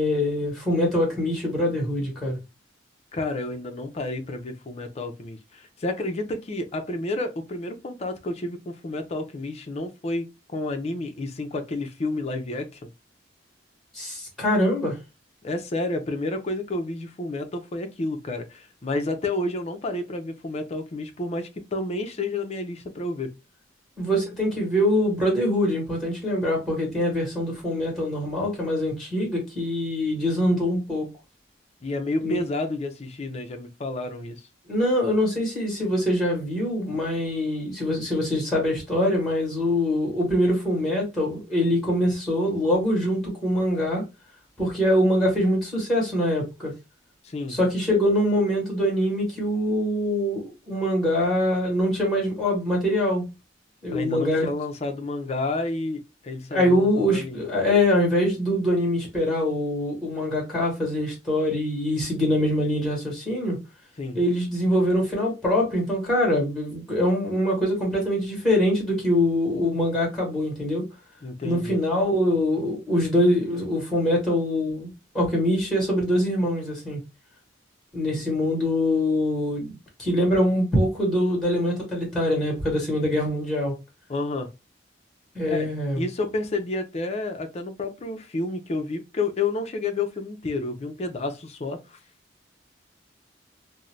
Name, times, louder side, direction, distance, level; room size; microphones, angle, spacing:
voice 1, 0.0-2.4 13.9-15.0 24.0-31.1 32.2-32.4 34.7-44.0 44.6-46.7 47.5-53.3 53.8-54.5 56.5-63.6 64.1-70.9 71.4-77.0 77.9-83.8 85.3-86.0, left 1 dB, ahead, 1.2 m, -24 dB
voice 2, 3.1-12.9 15.4-23.3 31.8-34.4 47.2-47.6 53.9-57.4 64.0-64.2 71.2-71.7 78.2-78.3 84.1-84.5 85.5-92.0, left 2 dB, 35° left, 0.4 m, -30 dB
2.5 x 2.1 x 3.0 m
head